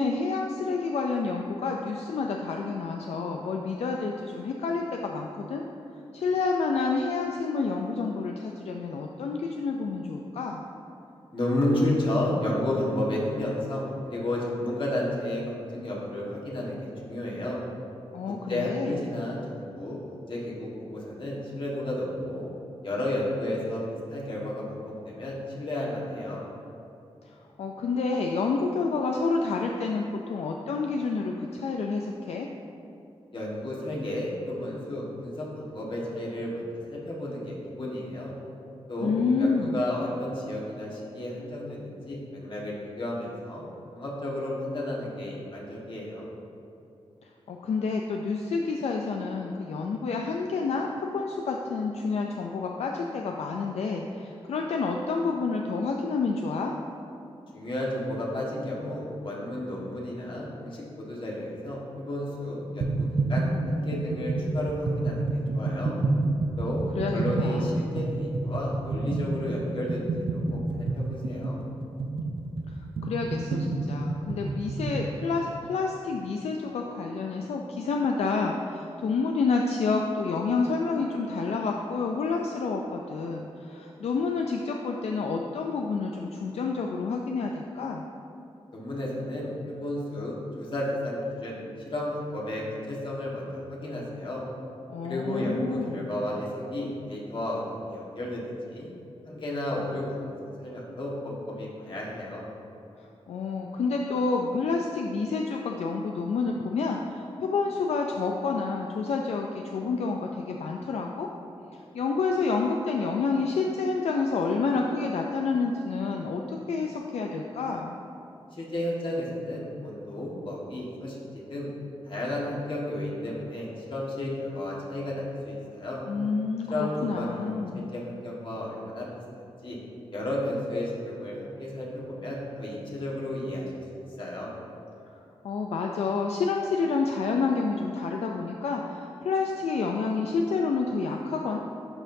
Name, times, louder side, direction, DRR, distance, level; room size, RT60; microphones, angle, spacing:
voice 1, 0.0-5.6 6.1-10.6 18.1-19.0 27.6-32.5 39.0-39.8 47.5-56.7 67.0-67.7 73.0-88.1 94.9-96.1 103.3-111.3 111.7-118.0 126.1-127.9 135.4-141.6, left 4 dB, 75° left, 1 dB, 0.4 m, -29 dB
voice 2, 11.3-17.6 18.3-20.0 20.3-22.5 22.8-23.8 24.1-26.4 33.3-38.4 38.9-43.6 43.9-46.3 57.5-66.0 66.6-66.8 67.1-71.6 88.7-94.4 95.0-97.6 97.9-98.9 99.2-102.4 118.5-121.2 121.5-121.7 122.0-126.0 126.7-129.1 129.4-129.8 130.1-133.7 134.2-134.5, left 1 dB, 50° left, -4 dB, 1.5 m, -32 dB
phased agua, 62.8-75.1, right 3 dB, 55° right, 0.6 m, -29 dB
11.0 x 4.4 x 2.7 m, 2.8 s
wide cardioid pair, 105°, 11 cm